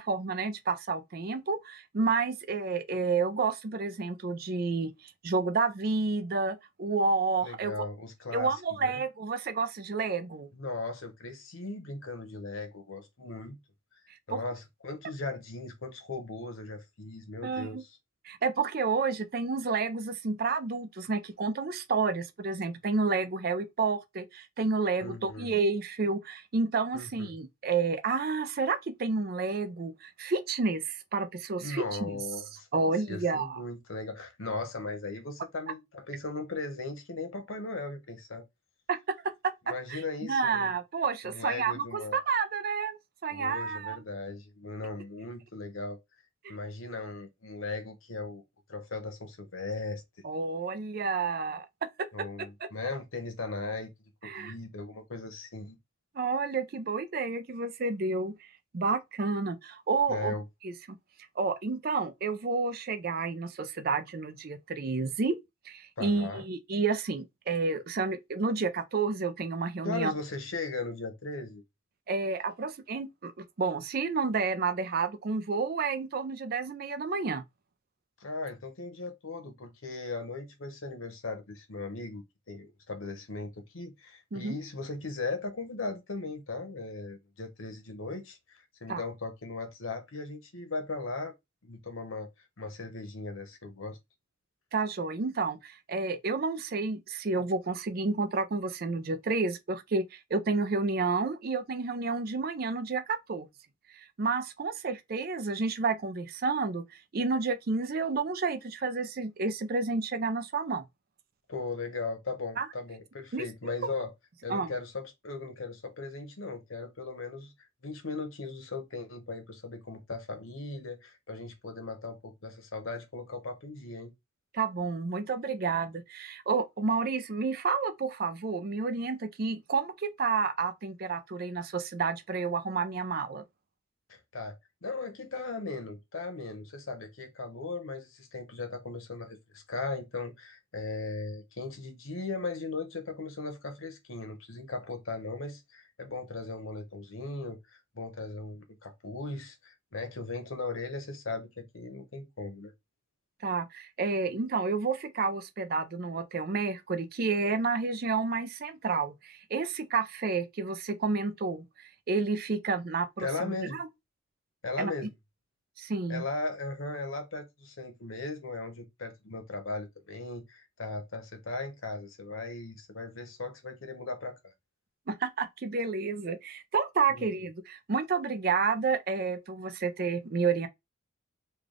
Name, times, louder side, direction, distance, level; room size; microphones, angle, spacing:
voice 1, 0.0-7.9 8.3-10.5 14.3-14.4 17.4-17.8 18.2-32.1 32.7-33.6 38.9-39.2 39.4-39.5 39.9-43.0 43.2-44.0 46.4-46.6 50.2-52.3 52.6-52.7 54.2-54.5 56.2-58.4 58.7-60.3 60.6-60.7 61.4-65.4 65.7-70.1 72.1-73.3 73.6-77.4 84.3-84.6 88.9-89.0 94.7-103.5 104.0-106.8 107.1-110.9 112.6-112.7 113.3-113.7 114.5-114.7 124.5-133.4 153.4-163.9 164.8-164.9 165.8-166.2 175.1-180.7, right 4 dB, 45° right, 0.4 m, -30 dB
voice 2, 7.4-8.5 8.8-9.0 10.5-13.6 14.3-17.9 25.0-25.5 26.9-27.3 31.6-32.7 33.1-38.4 39.7-40.7 41.2-42.2 43.3-46.0 46.5-48.4 48.7-50.0 52.1-53.9 54.2-55.8 60.1-60.4 66.0-66.4 69.8-71.6 78.2-91.3 91.6-92.3 92.6-94.0 111.5-114.1 114.4-117.5 117.8-124.1 134.1-147.6 147.9-152.7 163.2-163.8 164.6-165.1 166.1-174.4 177.1-177.2, left 3 dB, 85° left, 0.9 m, -38 dB
3.3 x 2.3 x 3.7 m
head